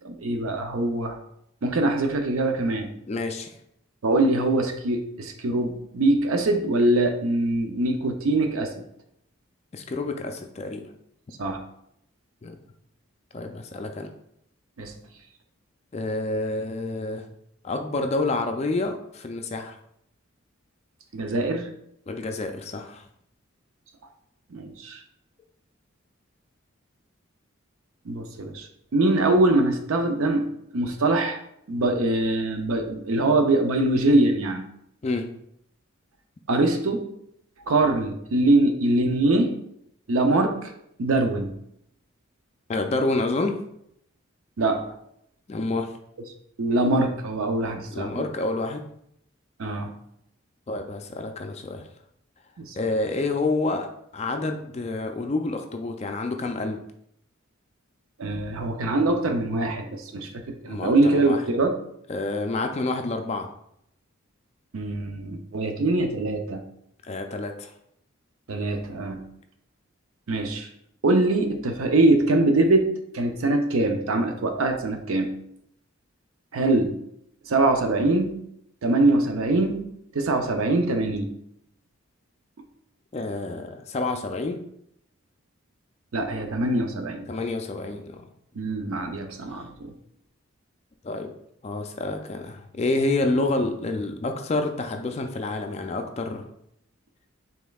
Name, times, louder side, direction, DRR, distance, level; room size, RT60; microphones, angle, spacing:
voice 1, 0.0-1.2 1.6-2.9 4.0-8.8 11.4-11.6 14.8-15.0 21.1-21.7 24.5-25.0 28.1-28.7 28.9-31.4 31.7-34.6 36.5-37.1 37.7-39.6 40.1-40.7 41.0-41.5 44.6-44.8 46.6-48.3 49.6-49.9 52.6-52.8 58.2-61.8 64.7-66.6 68.5-69.2 70.3-70.7 71.0-75.3 76.5-77.0 77.5-78.4 78.8-79.9 80.1-81.3 86.1-87.3 88.6-89.9, right 2 dB, 80° right, 6 dB, 0.5 m, -23 dB
voice 2, 3.1-3.5 9.7-10.9 12.4-12.6 13.3-14.1 15.9-17.3 17.6-19.7 22.1-23.0 35.0-35.3 42.7-43.6 45.5-45.9 47.9-48.8 50.7-51.8 52.7-56.8 60.7-61.4 62.1-63.5 67.0-67.7 83.1-84.6 87.3-88.3 91.0-91.3 91.6-96.4, left 2 dB, 30° left, 5 dB, 0.3 m, -28 dB
5.2 x 3.5 x 2.3 m, 0.74 s
head